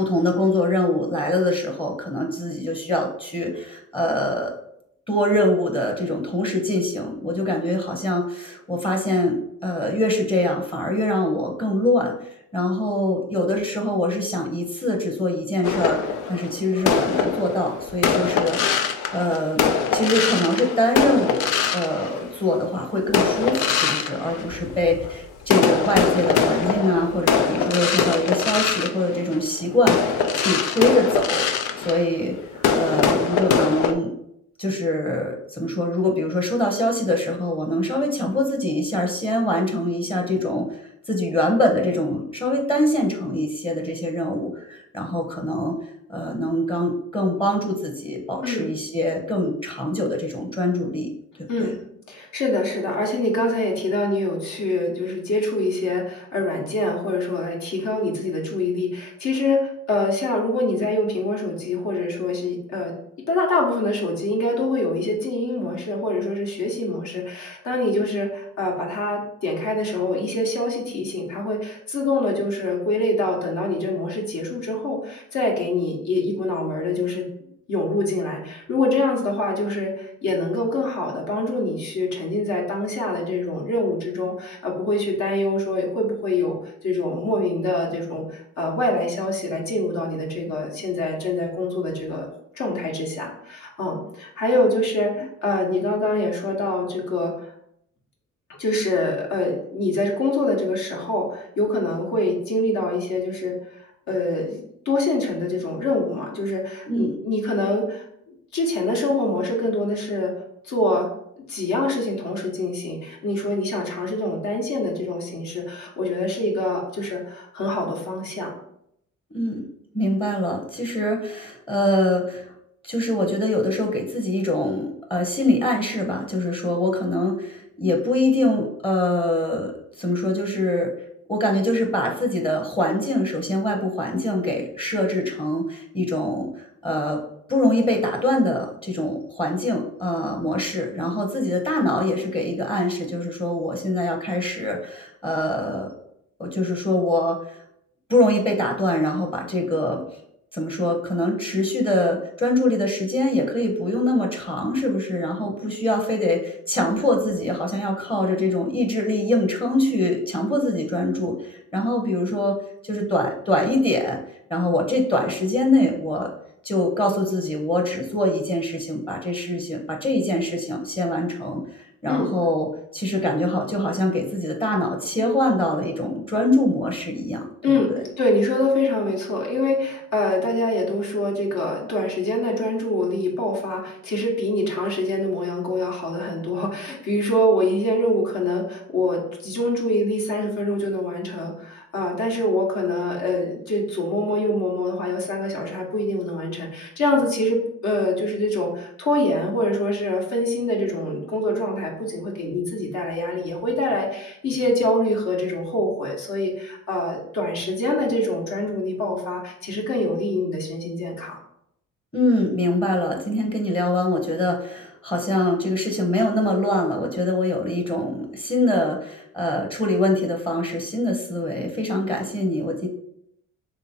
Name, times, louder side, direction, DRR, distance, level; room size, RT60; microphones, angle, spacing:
voice 1, 0.0-4.5 5.1-12.1 12.5-18.8 19.1-21.4 21.7-31.5 31.8-34.1 34.6-45.8 46.1-51.1 51.6-51.7 106.9-107.1 119.3-119.6 119.9-122.5 122.8-129.7 130.0-130.9 131.3-137.2 137.5-145.9 146.4-147.6 148.1-150.0 150.5-162.5 162.8-164.2 164.5-166.3 166.6-172.7 172.9-178.0 212.1-222.9, left 1 dB, 15° left, 2 dB, 0.8 m, -23 dB
sound 1, 15.6-22.6 23.1-25.1 25.4-33.9, left 7 dB, 85° left, 0.5 m, -22 dB
voice 2, 52.1-62.9 63.3-77.2 77.7-92.3 92.5-97.3 98.6-108.0 108.5-110.3 110.6-111.1 111.5-118.5 172.1-172.3 177.6-211.4, left 2 dB, 65° left, -1 dB, 1.3 m, -25 dB
3.5 x 2.9 x 4.2 m, 0.74 s
cardioid pair, 90°, 30 cm